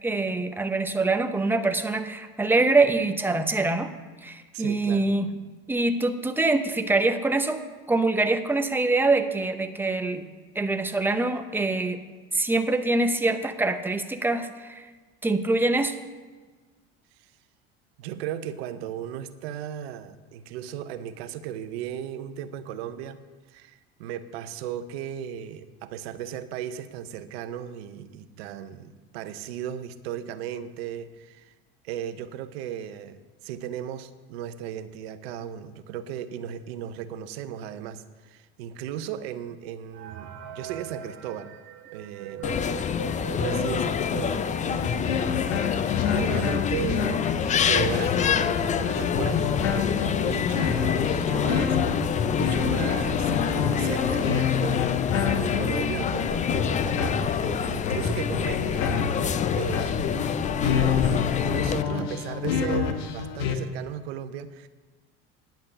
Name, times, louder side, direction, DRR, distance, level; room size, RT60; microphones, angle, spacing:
voice 1, 0.0-3.9 4.2-5.3 5.7-7.6 7.9-10.3 10.5-12.0 12.3-14.9 15.2-15.9 60.1-60.2, right 2 dB, 5° right, 7 dB, 0.8 m, -24 dB
voice 2, 4.5-5.1 17.2-17.3 18.0-23.2 23.5-31.5 31.8-41.5 41.9-43.0 43.3-45.4 46.1-60.3 60.6-64.7, right 10 dB, 80° right, 11 dB, 0.8 m, -36 dB
sound 1, 39.9-45.4 45.8-45.9 46.1-46.3 47.0-47.1 47.5-47.8, right 11 dB, 55° right, 1.2 m, -39 dB
sound 2, 42.4-61.8, left 8 dB, 25° left, 0.4 m, -27 dB
sound 3, 45.0-63.6, left 6 dB, 85° left, 1.2 m, -28 dB
10.5 x 7.5 x 6.7 m, 1.3 s
supercardioid pair, 100°, 30 cm